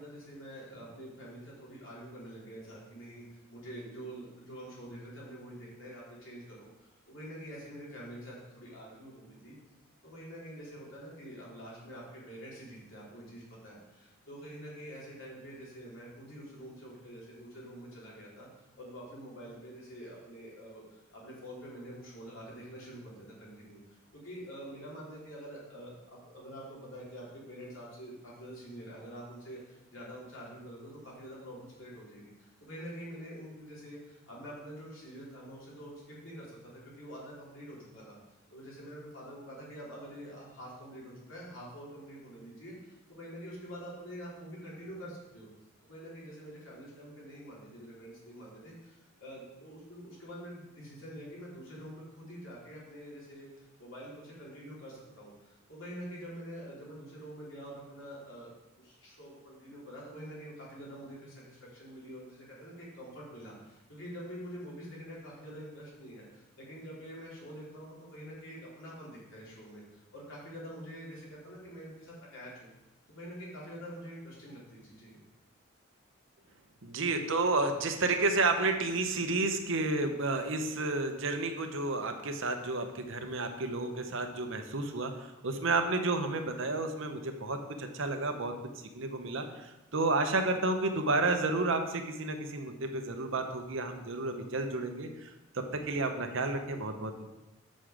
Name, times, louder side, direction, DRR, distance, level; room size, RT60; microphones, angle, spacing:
voice 1, 0.0-9.6 10.0-45.5 45.9-72.7 73.1-75.2, equal, 65° left, -5 dB, 3.4 m, -46 dB
voice 2, 76.8-88.5 88.9-95.3 95.5-97.3, right 3 dB, 65° right, 6 dB, 1.0 m, -31 dB
7.7 x 6.4 x 5.0 m, 1.0 s
head